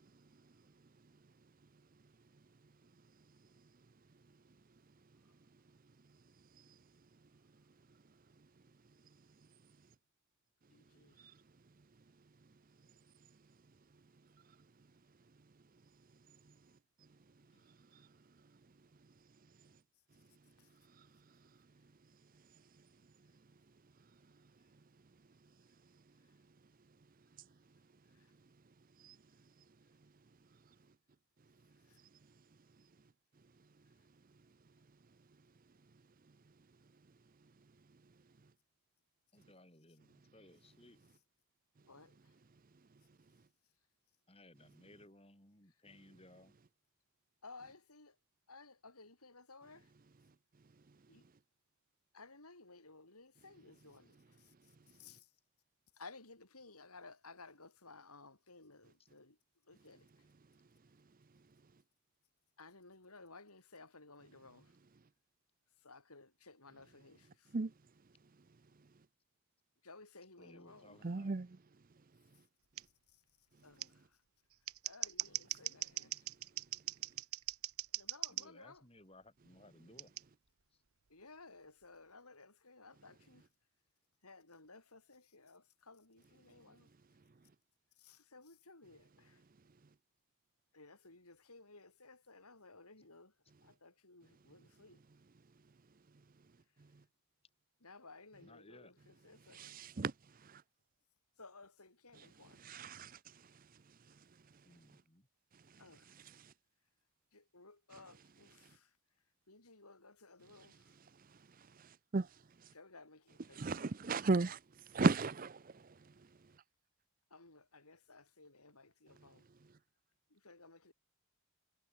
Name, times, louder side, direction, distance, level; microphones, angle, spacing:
voice 1, 10.7-11.3 17.5-17.8 20.6-20.7 28.1-28.3 31.9-32.0 41.8-42.3 47.4-48.2 48.5-49.9 51.1-51.2 52.1-55.3 56.0-59.4 59.7-60.1 62.6-64.7 65.8-67.5 69.8-71.2 73.1-73.2 73.6-74.2 74.8-76.3 77.9-78.9 81.1-83.5 84.2-86.9 88.0-89.4 90.7-93.3 93.6-95.0 97.8-99.8 101.4-102.6 105.8-106.1 107.3-108.9 109.5-110.9 112.7-114.0 117.3-119.4 120.3-120.9, left 3 dB, 85° left, 7.1 m, -58 dB
voice 2, 39.3-41.0 44.3-46.5 70.4-71.4 78.3-80.1 98.4-98.9 104.6-105.3, left 1 dB, 25° left, 6.4 m, -61 dB
voice 3, 71.0-71.5 100.0-100.1 112.1-112.2 113.6-114.6 115.0-115.5, right 3 dB, 40° right, 0.5 m, -32 dB
Scissors, 72.8-72.9 73.8-73.9 74.5-78.5 80.0-80.2, right 14 dB, 80° right, 1.0 m, -40 dB
head